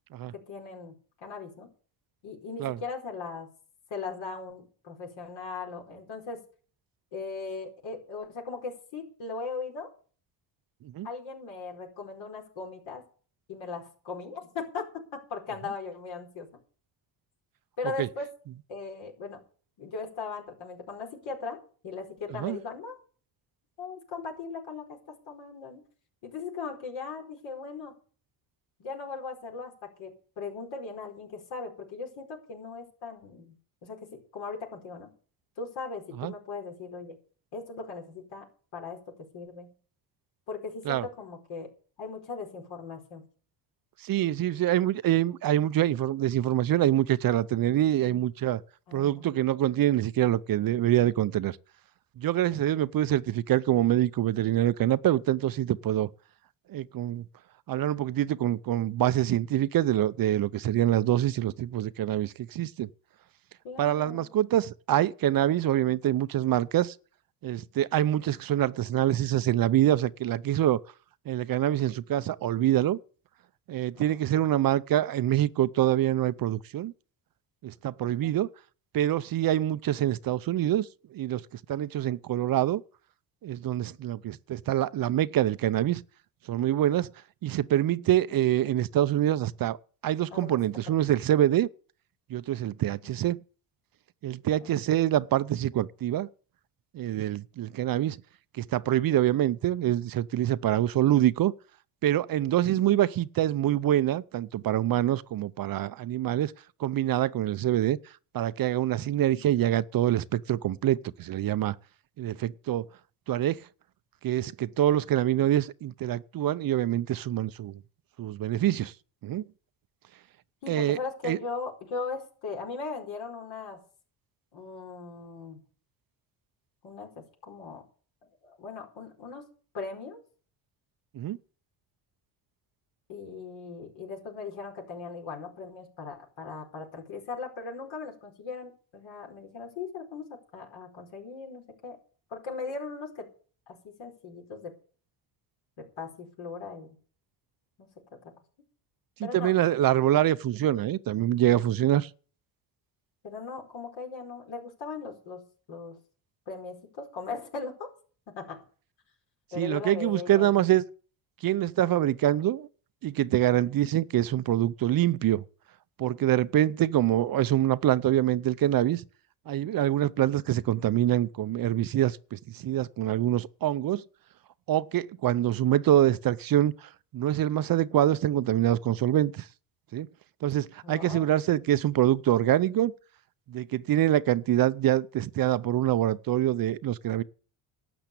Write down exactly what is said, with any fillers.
Ajá, que tienen cannabis, ¿no? Y, y ni claro. siquiera se las, se las da un profesional. O, entonces, eh, eh, o sea, como que sí lo he oído. Ujú. Alguien me recomendó unas gomitas y me las comí porque Ujú. andaba yo muy ansiosa. Pero Ok. después, eh, bueno, yo estaba en tratamiento con una psiquiatra y la psiquiatra me Ajá. dijo, no, no es compatible con lo que estás tomando, ¿no? Y entonces como que ya dije, bueno, ya no vuelvo a hacerlo hasta que pregunte bien a alguien que sabe, porque yo siento que no es tan, o sea que sí, como ahorita contigo, ¿no? Tú sabes y tú Ajá. me puedes decir, oye, esto es lo que necesita, para esto te sirve, porque sí siento Claro. como que hay mucha desinformación. Sí, sí, sí, hay, mu- hay, hay mucha infor- desinformación, hay mucha charlatanería y hay mucho producto que Ándale. no contiene ni siquiera lo que debería de contener. Yo, gracias a Dios, me pude certificar como médico veterinario canapeuta, entonces sí te puedo eh, con- hablar un poquitito con, con bases científicas de lo, de lo que serían las dosis y los tipos de cannabis que existen. Para las Claro. mascotas hay cannabis, obviamente hay muchas marcas, este, hay muchas que son artesanales, esas en la vida, o sea que la que hizo el cannabis en su casa, olvídalo. Eh, tiene que ser una marca, en México todavía no hay producción, está prohibido, pero sí hay muchas en Estados Unidos y los que están hechos en Colorado, es donde es- lo que está, está la, la meca del cannabis, son muy buenas y se permite eh, en Estados Unidos hasta, hay dos Ah, sí, componentes, uno es el C B D y otro es el T H C. El ok. T H C es la parte psicoactiva eh, del, del cannabis, que está prohibida obviamente, es- se utiliza para uso lúdico, pero en dosis muy bajita es muy buena, tanto para humanos como para animales, combinada con el C B D, para que haga una sinergia y haga todo el espectro completo, que se le llama el efecto Tuareg, que es que todos los cannabinoides interactúan y obviamente suman su- sus beneficios. Ujú. Fíjate, Eh, sabes que eh, yo, yo, este, a mí me vendieron unas, mm, unas así como, bueno, un- unos premios ujú, y, y después me dijeron que tenían igual, ¿no? Premios para, para, para tranquilizarla, pero nunca me los consiguieron. O sea, me dijeron, sí, se los vamos a, a- a conseguir, no sé qué. Porque me dieron unos que así sencillitos de, de pasiflora y no sé qué otra cosa. sí, Pero también no, la, la arbolaria funciona, ¿eh? También llega a funcionar. pero no, como que a ella no, le gustaban los, los, los premiecitos, comérselos. Pero Sí, yo lo que la hay que veía y buscar yo nada más decía, es quién lo está fabricando y que te garanticen que es un producto limpio, porque de repente, como es una planta, obviamente el cannabis, hay algunas plantas que se contaminan con herbicidas, pesticidas, con algunos hongos, o que cuando su método de extracción no es el más adecuado, estén contaminados con solventes, ¿sí? Entonces, hay que no, asegurarse de que es un producto orgánico, de que tiene la cantidad ya testeada por un laboratorio de los cannabis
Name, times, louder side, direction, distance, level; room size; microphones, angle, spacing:
voice 1, 0.3-0.9 1.2-1.7 2.2-3.5 3.9-6.4 7.1-9.9 11.0-13.0 13.5-14.9 15.3-16.5 17.8-18.3 18.7-19.4 19.8-21.6 21.8-23.0 23.8-25.0 25.3-25.8 26.2-27.9 28.8-30.1 30.4-33.5 33.8-35.1 35.6-37.2 37.5-38.5 38.7-39.0 39.3-39.7 40.5-41.7 42.0-43.2 48.9-49.3 63.6-64.3 73.9-74.2 78.0-78.3 87.9-88.5 90.3-90.6 90.9-91.0 93.0-93.4 94.6-94.9 108.9-109.4 120.6-123.8 124.5-125.6 126.8-127.8 128.4-129.4 129.7-130.2 133.1-142.0 142.3-143.3 143.7-144.7 145.8-146.9 147.8-147.9 148.2-148.3 149.2-149.5 153.2-155.4 155.7-156.0 156.5-157.9 158.3-158.6 159.5-160.6 163.5-163.6 180.8-181.3, left 4 dB, 70° left, 4.8 m, -38 dB
voice 2, 44.0-48.6 48.9-51.6 52.2-56.1 56.7-57.2 57.7-62.9 63.8-66.9 67.4-70.8 71.3-73.0 73.7-76.9 77.6-78.5 78.9-81.4 81.7-82.8 83.4-86.0 86.5-87.1 87.4-89.8 90.0-91.7 92.3-93.4 94.2-96.3 96.9-98.2 98.6-101.5 102.0-106.5 106.8-108.0 108.3-111.8 112.2-112.9 113.3-113.6 114.2-117.8 118.2-118.9 119.2-119.4 120.7-121.0 121.2-121.4 131.1-131.4 149.2-152.1 159.6-160.9 161.4-162.7 163.0-165.4 166.0-169.0 169.5-174.0 174.7-179.5 179.9-180.1 180.4-182.9 183.5-187.2, right 12 dB, 45° right, 0.6 m, -25 dB
12.0 x 8.0 x 8.5 m
cardioid pair, 90°, 48 cm